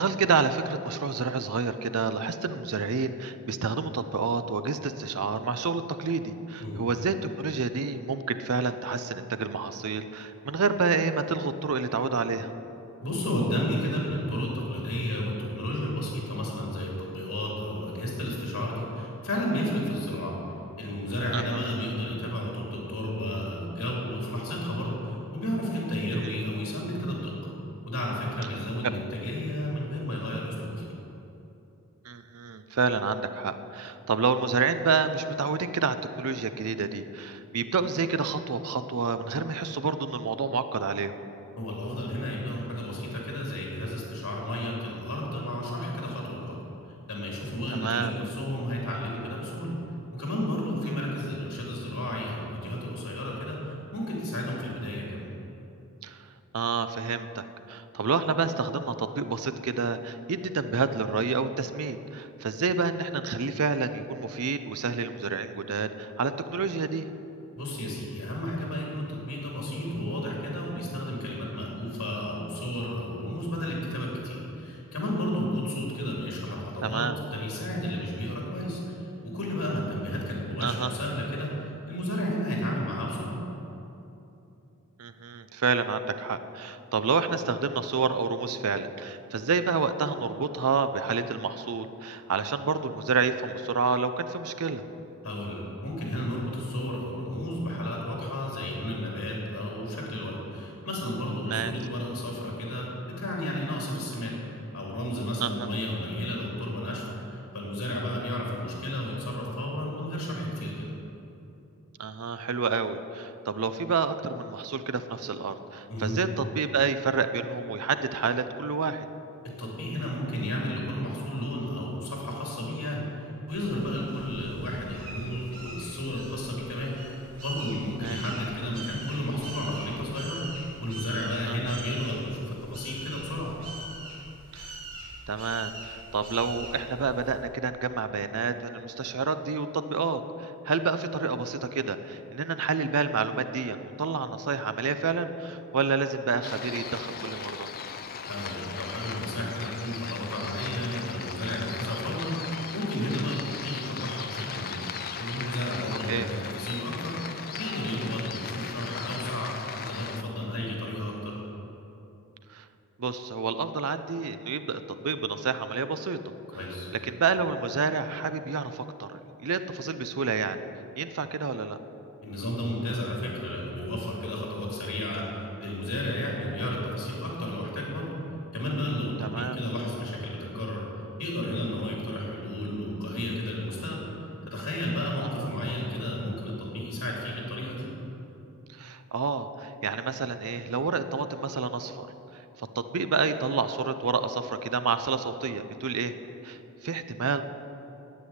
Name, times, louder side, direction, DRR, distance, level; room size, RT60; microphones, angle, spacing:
voice 1, 0.0-12.5 21.3-21.6 26.2-26.3 32.0-41.1 47.7-48.1 56.0-56.2 56.5-67.1 76.8-77.1 80.6-80.9 85.0-94.8 101.5-101.7 105.4-105.7 112.0-119.1 128.0-128.2 131.5-131.7 134.5-134.7 135.3-147.7 156.1-156.3 162.5-162.6 163.0-166.2 167.0-170.6 171.0-171.8 179.2-179.6 185.4-185.5 188.7-192.1 192.6-196.1 196.4-197.4, right 5 dB, 90° right, 12 dB, 0.6 m, -29 dB
voice 2, 13.0-20.3 20.8-27.3 27.8-30.9 41.6-46.6 47.1-49.7 50.1-55.2 67.5-83.4 95.2-107.1 107.5-110.9 115.9-116.2 119.6-130.4 130.8-133.5 148.3-161.4 166.5-166.9 172.2-178.1 178.5-180.9 181.2-184.0 184.4-187.9, left 1 dB, 70° left, -2 dB, 2.8 m, -32 dB
sound 1, 123.5-137.4, right 2 dB, 70° right, 3.5 m, -42 dB
sound 2, 146.4-160.2, left 7 dB, 45° left, 0.6 m, -37 dB
10.0 x 8.3 x 9.5 m, 2.8 s
head